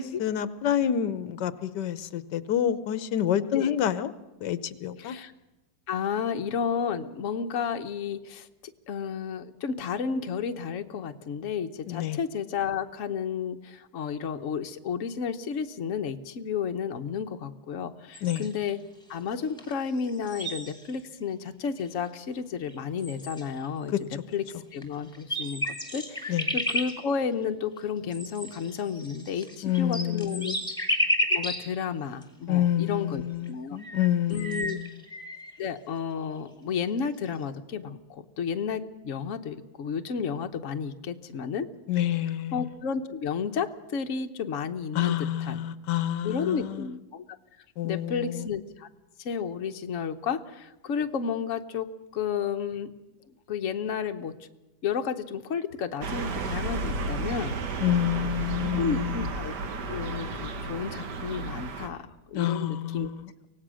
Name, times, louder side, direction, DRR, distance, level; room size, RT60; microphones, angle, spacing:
voice 1, 0.0-4.1 4.4-5.2 11.9-12.2 18.2-18.5 23.9-24.2 26.3-26.6 29.6-30.6 32.5-35.0 41.9-42.7 44.9-46.9 47.8-48.5 57.8-59.3 62.3-63.5, left 11 dB, 90° left, 14 dB, 1.5 m, -28 dB
voice 2, 5.0-5.3 5.9-8.5 8.9-18.8 19.1-24.4 24.7-30.5 31.3-33.2 33.5-33.8 34.3-34.8 35.6-41.7 42.5-45.6 46.2-47.2 47.8-48.9 49.2-52.9 53.5-54.3 54.8-57.6 58.8-59.5 59.9-63.1, left 6 dB, 55° left, 7 dB, 1.2 m, -32 dB
sound 1, 18.1-18.7 19.6-19.7 20.0-21.1 21.8-21.9 22.7-22.8 23.0-23.7 24.8-24.9 25.1-26.9 28.1-31.7 32.2-32.3 33.5-33.6 33.8-35.5, equal, 5° left, 2.6 m, -31 dB
sound 2, 56.0-61.9, right 3 dB, 75° right, 2.0 m, -32 dB
24.5 x 17.5 x 6.3 m, 1.1 s
omnidirectional pair, 1.8 m